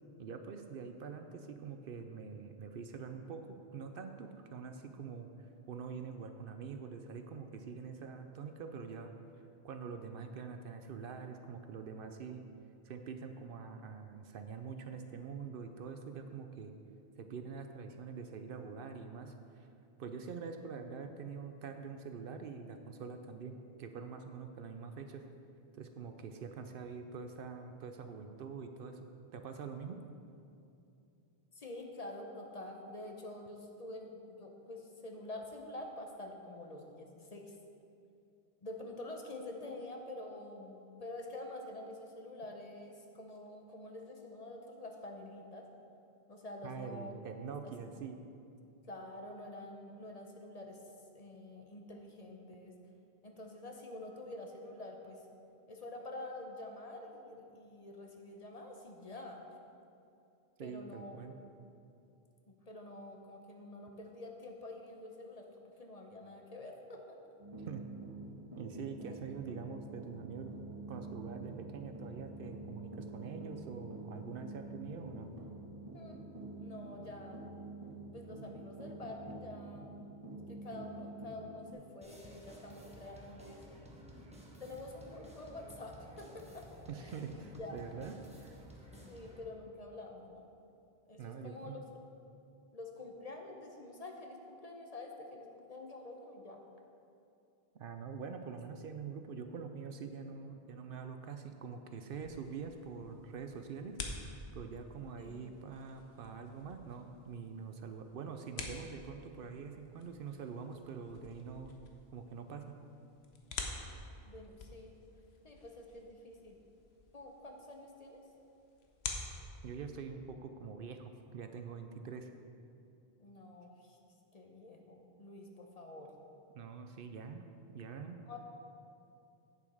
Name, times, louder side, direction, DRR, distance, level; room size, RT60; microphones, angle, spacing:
voice 1, 0.2-9.1 9.6-12.4 12.8-16.7 17.2-19.7 20.0-25.2 25.7-30.0 46.6-48.2 60.6-61.3 67.6-67.9 68.6-70.5 70.9-75.3 86.9-88.6 91.1-91.8 97.7-104.0 104.5-111.7 112.1-112.8 119.6-122.3 126.5-127.4 127.7-128.2, right 5 dB, 65° right, 6 dB, 0.7 m, -45 dB
voice 2, 31.5-37.6 38.6-45.7 46.3-47.1 47.6-47.7 48.9-50.8 51.1-52.8 53.2-55.2 55.7-59.4 60.6-61.5 62.5-65.4 65.8-67.2 69.0-69.2 75.9-76.2 76.5-77.5 78.1-80.0 80.5-83.6 84.6-86.7 87.0-87.8 89.1-90.5 91.1-91.8 92.7-96.6 105.2-105.4 114.2-115.0 115.4-116.6 117.1-118.2 123.2-124.0 124.3-126.1 128.3-128.4, left 2 dB, 40° left, 2 dB, 0.8 m, -47 dB
sound 1, 67.4-81.7, right 2 dB, 35° right, 1.1 m, -47 dB
sound 2, 82.0-89.4, equal, 5° right, 1.1 m, -54 dB
Cracking Sticks Two, 102.2-120.0, left 3 dB, 80° left, 1.1 m, -49 dB
8.5 x 7.0 x 4.8 m, 2.6 s
omnidirectional pair, 1.1 m